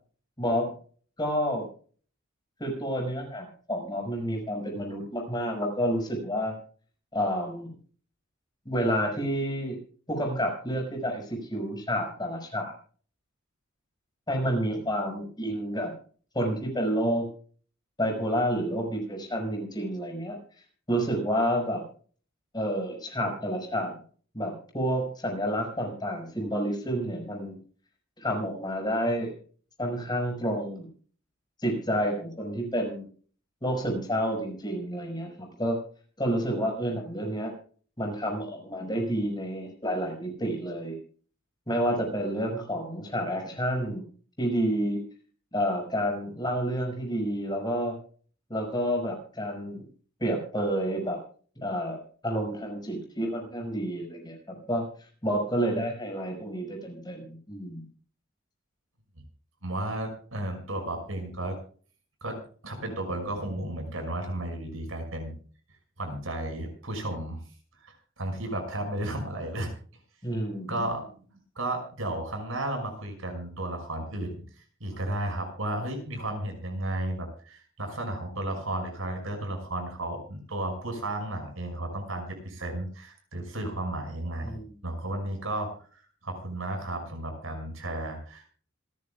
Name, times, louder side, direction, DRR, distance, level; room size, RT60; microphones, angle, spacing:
voice 1, 0.4-0.7 1.2-1.7 2.6-6.6 7.1-7.8 8.7-9.8 10.1-12.7 14.3-15.9 16.3-17.3 18.0-20.4 20.9-21.8 22.5-24.0 24.3-27.6 28.2-29.3 29.8-30.9 31.6-33.0 33.6-35.8 36.2-37.5 38.0-41.0 41.7-44.0 44.4-45.0 45.5-48.0 48.5-49.8 50.2-51.2 51.6-54.9 55.2-57.9 70.2-70.8 84.4-84.6, equal, 20° left, 2 dB, 5.7 m, -29 dB
voice 2, 59.6-61.6 62.2-62.4 62.6-65.4 66.0-67.4 67.8-69.7 70.7-74.4 74.8-85.7 86.2-88.5, right 1 dB, 70° right, 4 dB, 5.9 m, -33 dB
27.0 x 11.0 x 2.4 m, 0.43 s
head